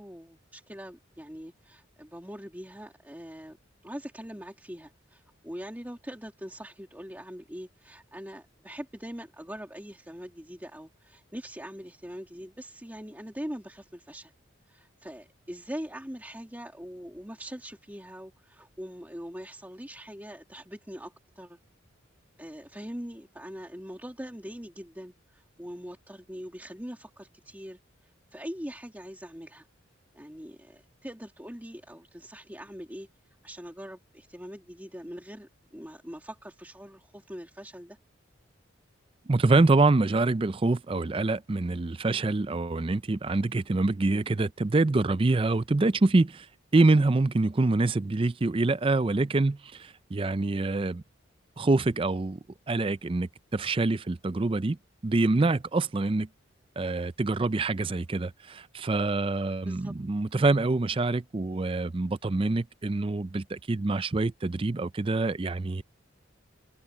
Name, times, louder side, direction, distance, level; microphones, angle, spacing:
voice 1, 0.0-3.6 3.8-14.3 14.7-21.6 22.4-29.7 30.1-38.0 59.7-59.9, equal, 10° right, 2.2 m, -42 dB
voice 2, 39.3-46.5 46.7-51.0 51.6-52.4 52.7-54.8 55.0-56.3 56.8-65.8, right 2 dB, 25° right, 0.4 m, -25 dB
head